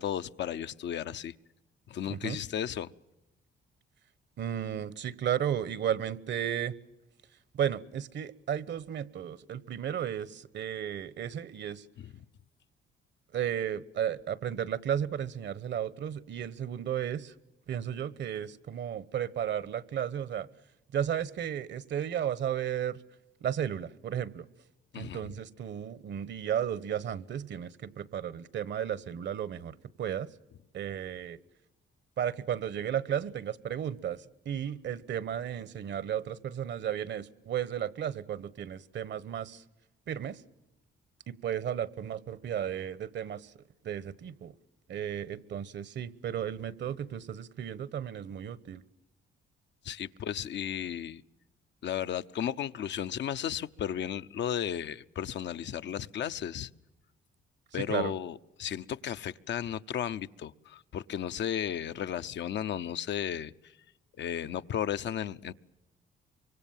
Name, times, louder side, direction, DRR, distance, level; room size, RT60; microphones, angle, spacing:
voice 1, 0.0-1.3 1.9-2.9 12.0-12.1 24.9-25.2 49.8-51.2 51.8-56.7 57.7-63.5 64.2-65.5, left 9 dB, 65° left, 11 dB, 0.8 m, -34 dB
voice 2, 4.4-6.7 7.5-11.8 13.3-17.3 17.7-20.5 20.9-23.0 23.4-24.4 24.9-30.3 30.7-31.4 32.2-39.6 40.1-40.4 41.3-43.5 43.8-44.5 44.9-48.8 57.7-58.1, right 9 dB, 65° right, 19 dB, 1.2 m, -34 dB
25.0 x 23.5 x 7.4 m, 0.95 s
cardioid pair, 90°, 20 cm